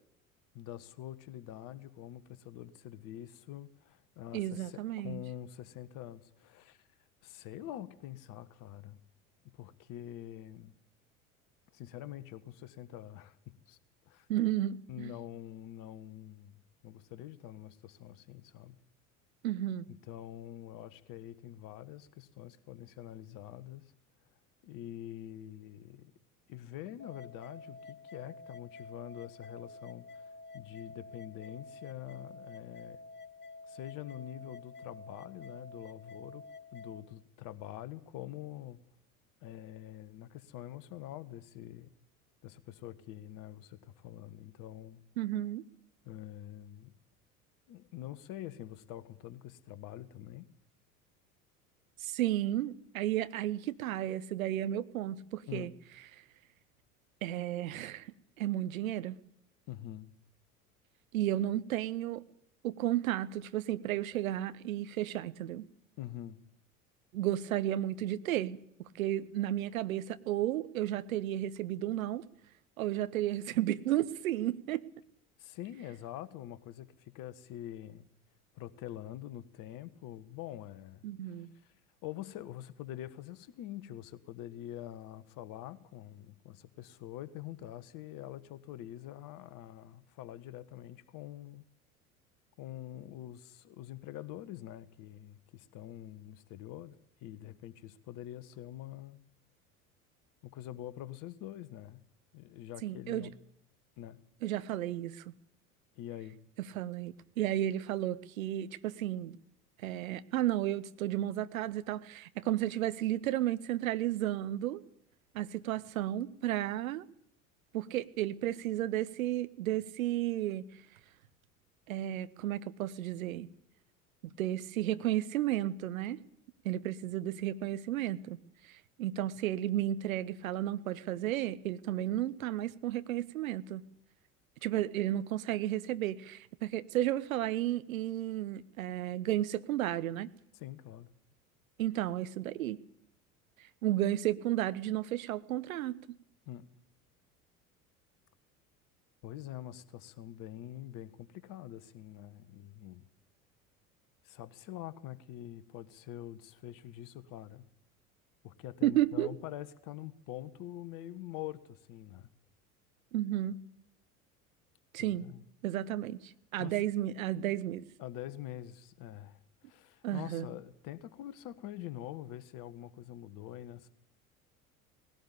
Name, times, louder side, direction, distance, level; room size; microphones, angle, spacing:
voice 1, 0.5-6.9 7.2-9.0 9.4-10.7 11.7-13.8 14.1-14.3 14.9-16.5 16.8-18.8 19.9-23.9 24.6-26.1 26.5-33.0 33.7-36.5 36.7-38.8 39.4-41.9 42.4-45.0 46.0-46.9 47.7-50.5 55.5-55.7 59.7-60.1 66.0-66.4 75.4-78.1 78.5-81.7 82.0-91.7 92.6-99.2 100.4-102.0 102.3-103.3 104.0-104.2 105.9-106.4 140.5-141.1 146.4-146.7 149.2-153.1 154.2-157.7 158.4-162.3 165.0-165.4 166.6-166.8 168.0-173.9, left 13 dB, 45° left, 1.5 m, -45 dB
voice 2, 4.3-5.2 14.3-15.1 19.4-19.9 45.2-45.6 52.0-55.7 57.2-58.1 58.4-59.2 61.1-62.2 62.6-65.6 67.1-68.6 69.0-72.2 72.8-74.9 81.0-81.5 102.8-103.3 104.4-105.3 106.6-109.3 109.8-114.8 115.3-117.0 117.7-120.7 121.9-123.5 124.4-126.2 126.6-128.4 128.6-133.9 134.6-140.3 141.8-142.8 143.8-146.2 158.8-159.3 163.1-163.6 164.9-165.2 165.6-167.8 170.0-170.5, right 13 dB, 65° right, 1.2 m, -33 dB
sound 1, 27.0-37.0, left 3 dB, 80° left, 1.6 m, -49 dB
19.5 x 17.0 x 8.5 m
figure-of-eight pair, 70°, 44 cm